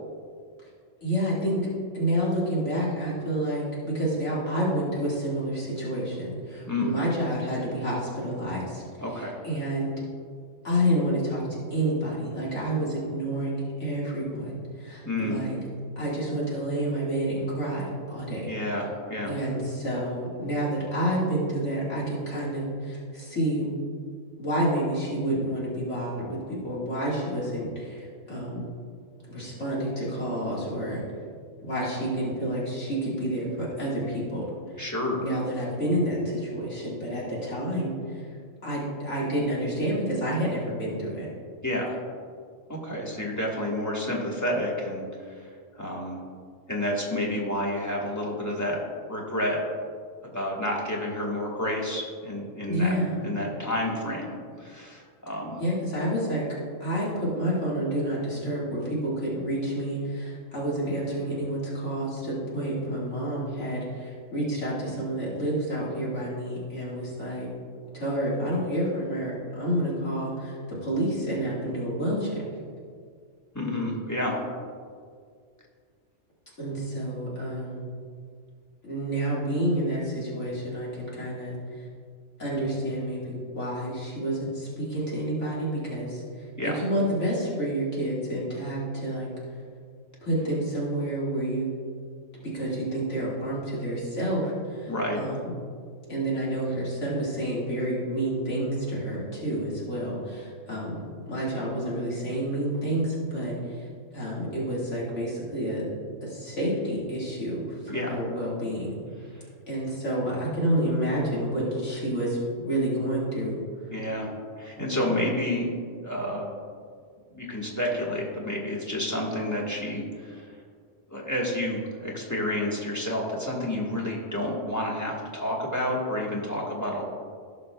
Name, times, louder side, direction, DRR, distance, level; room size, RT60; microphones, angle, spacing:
voice 1, 1.0-1.6 1.9-8.8 9.4-9.9 10.6-15.6 16.0-18.5 19.3-23.7 24.4-28.6 29.3-31.0 31.6-34.8 35.2-38.3 38.6-41.3 52.7-53.2 55.6-56.5 56.8-67.5 67.9-72.4 76.6-77.8 78.8-81.9 82.4-89.3 90.2-91.7 92.4-94.9 95.2-95.5 96.1-103.9 104.1-105.8 106.2-109.0 109.7-112.4 112.6-113.6 114.8-115.3, right 1 dB, 65° left, -7 dB, 2.1 m, -29 dB
voice 2, 9.0-9.4 15.0-15.4 18.5-19.4 34.8-35.2 41.6-41.9 42.7-45.5 45.7-46.2 46.7-49.6 50.2-53.0 53.2-55.6 73.5-74.3 86.6-86.8 94.9-95.2 107.9-108.2 113.9-114.3 114.6-115.7 116.0-116.5 117.3-120.6 121.1-127.0, left 1 dB, 15° left, -3 dB, 1.3 m, -30 dB
16.0 x 5.6 x 2.2 m, 2.1 s
omnidirectional pair, 1.3 m